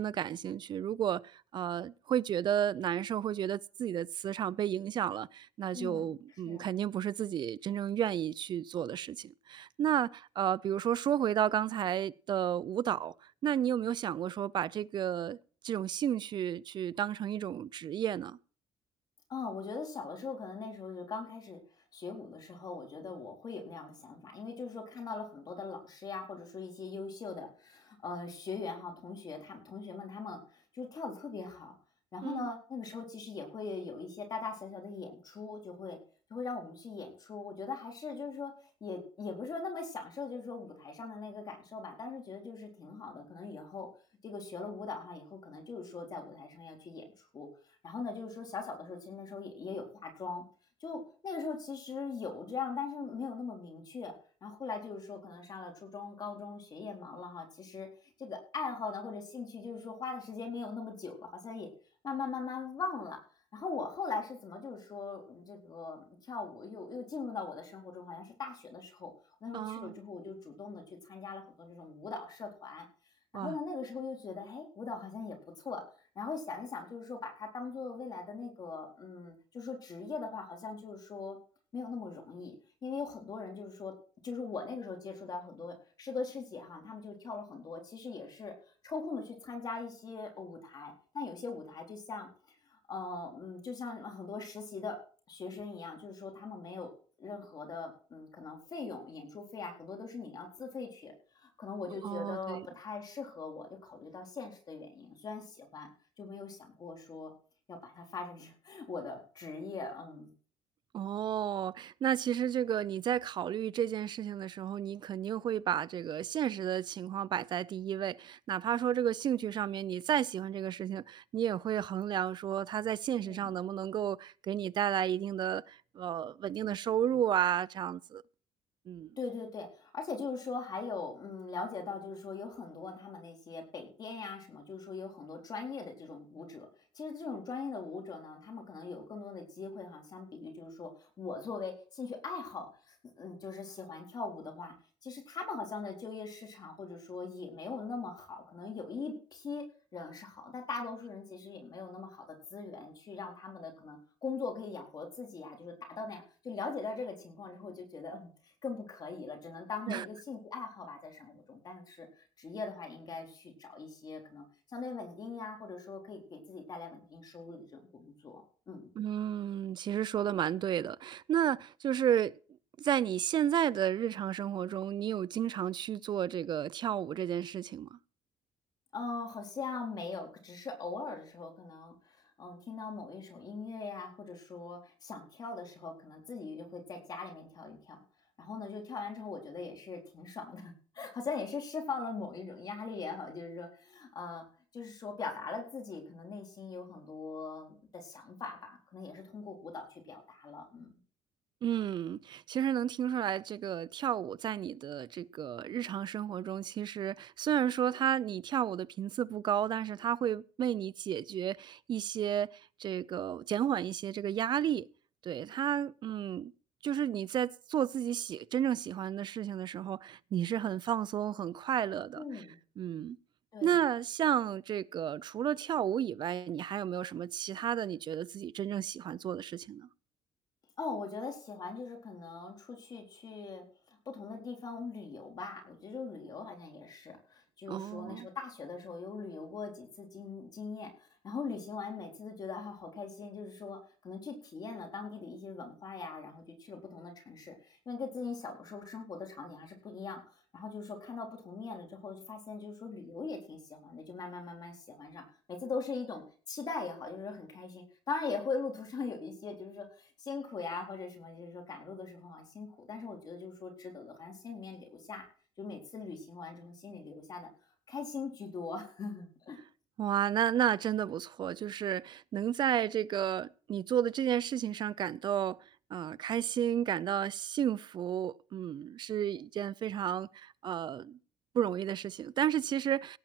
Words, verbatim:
的感兴趣。如果，呃，会觉得难受，会觉得自己的磁场被影响了，那嗯，就，嗯，是。肯定不是自己真正愿意去做的事情。那，呃，比如说说回到刚才的舞蹈，那你有没有想过说把这个这种兴趣去当成一种职业呢？哦，我觉得小的时候可能那时候就刚开始学舞的时候，我觉得我会有那样的想法。因为就是说看到了很多的老师呀，或者说一些优秀的，呃，学员哈，同学他们同学们他们就是跳得特别好。然后嗯。呢，那个时候其实也会有一些大大小小的演出，就会就会让我们去演出。我觉得还是就是说也也不是说那么享受，就是说舞台上的那个感受吧，但是觉得就是挺好的。可能以后这个学了舞蹈哈，以后可能就是说在舞台上要去演出。然后呢，就是说小小的时候，其实那时候也也有化妆，就那个时候其实有这样，但是没有那么明确。然后后来就是说可能上了初中、高中，学业忙了哈，其实这个爱好呢，或者兴趣就是说花的时间没有那么久了，好像也慢慢慢慢忘了。然后我后来是怎么就是说这个跳舞又又进入到我的生活中，好像是大学的时候，那时候去了哦。之后，我就主动地去参加了很多这种舞蹈社团。然后呢，哇。那个时候又觉得，诶，舞蹈好像也不错，然后想一想就是说把它当做未来的那个嗯，就说职业的话，好像就是说没有那么容易。因为有很多人就是说就是我那个时候接触到很多师哥师姐哈，他们就跳了很多，其实也是抽空地去参加一些舞台。但有些舞台就像呃，嗯，就像很多实习的学生一样，就是说他们没有任何的，嗯，可能费用，演出费啊，很多都是你要自费去。可能我就觉哦，得不对。太适合我，就考虑到现实的原因，虽然喜欢，就没有想过说要把它发展成我的职业，嗯。哦，那其实这个你在考虑这件事情的时候，你肯定会把这个现实的情况摆在第一位。哪怕说这个兴趣上面你再喜欢这个事情，你也会衡量说它在现实上能不能够给你带来一定的，呃，稳定的收入啊，这样子，嗯。对对对，而且就是说还有，嗯，了解到就是说有很多他们那些北电呀什么，就是说有很多专业的这种舞者。其实这种专业的舞者呢，他们可能有更多的机会哈，相比于就是说我作为兴趣爱好，嗯，就是喜欢跳舞的话，其实他们好像的就业市场或者说也没有那么好。可能有一批人是好，但大多数人其实也没有那么好的资源去让他们的可能工作可以养活自己呀，就是达到那样。就了解到这个情况之后就觉得，嗯，更不可以了，只能当做一个兴趣爱好吧，在生活中。但是职业的话应该去找一些可能相对稳定呀，或者说可以给自己带来稳定收入的这种工作，嗯。嗯，其实说得蛮对的。那就是在你现在的日常生活中，你有经常去做这个跳舞这件事情吗？呃，好像没有，只是偶尔的时候可能，呃，听到某一首音乐呀，或者说想跳的时候，可能自己就会在家里面跳一跳。然后呢，就跳完之后我觉得也是挺爽的，好像也是释放了某一种压力也好，就是说呃，就是说表达了自己可能内心有很多的想法吧，可能也是通过舞蹈去表达了，嗯。嗯，其实能听出来这个跳舞在你的这个日常生活中，其实虽然说它你跳舞的频次不高，但是它会为你解决一些这个减缓一些这个压力。对，它嗯，就是你在做自己喜真正喜欢的事情的时候，你是很放松、很快乐的。嗯，嗯，对。那像这个除了跳舞以外，你还有没有什么其他的你觉得自己真正喜欢做的事情呢？哦，我觉得喜欢就是可能出去去不同的地方旅游吧，我觉得旅游好像也是。就是说那时候哦。大学的时候有旅游过几次经经验，然后旅行完每次都觉得，啊，好开心，就是说可能去体验了当地的一些文化呀，然后就去了不同的城市。因为跟自己小的时候生活的场景还是不一样，然后就是说看到不同面了之后，就发现就是说旅游也挺喜欢的，就慢慢慢慢喜欢上。每次都是一种期待也好，就是说很开心。当然也会路途上有一些就是说辛苦呀，或者什么就是说赶路的时候啊辛苦，但是我觉得就是说值得的，好像心里面留下就每次旅行完之后心里留下的开心居多。哇，那那真的不错，就是能在这个你做的这件事情上感到，呃，开心、感到幸福，嗯，是一件非常，呃，不容易的事情。但是其实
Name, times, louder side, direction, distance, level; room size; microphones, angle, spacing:
voice 1, 0.0-13.1 13.4-15.4 15.6-18.4 32.2-32.5 69.5-70.0 73.3-73.5 102.0-102.7 110.9-128.2 128.9-129.1 159.9-160.1 169.0-172.4 172.8-178.0 201.6-214.9 215.2-216.5 216.8-222.5 222.8-223.2 223.6-229.9 237.7-238.3 270.0-275.6 275.9-281.2 281.5-283.2, right 10 dB, 50° right, 0.5 m, -32 dB
voice 2, 5.7-6.0 6.4-6.7 19.3-21.6 21.9-31.7 32.1-36.0 36.3-38.5 38.8-43.9 44.2-47.5 47.8-50.5 50.8-54.1 54.4-57.9 58.2-61.7 62.0-63.2 63.5-69.1 69.4-72.9 73.3-75.8 76.2-81.4 81.7-82.5 82.8-83.9 84.2-88.5 88.8-92.3 92.7-95.0 95.3-96.9 97.2-101.1 101.4-105.9 106.2-107.3 107.7-110.3 123.2-123.5 129.2-136.7 136.9-144.7 145.0-149.6 149.9-158.3 158.6-168.9 178.9-188.0 188.4-194.4 194.7-201.0 222.1-222.6 223.5-223.8 230.8-233.6 234.1-255.2 255.5-256.2 256.5-265.2 265.6-267.5 267.9-269.6, left 4 dB, 45° left, 4.2 m, -41 dB
17.5 x 9.0 x 4.4 m
cardioid pair, 110°, 10 cm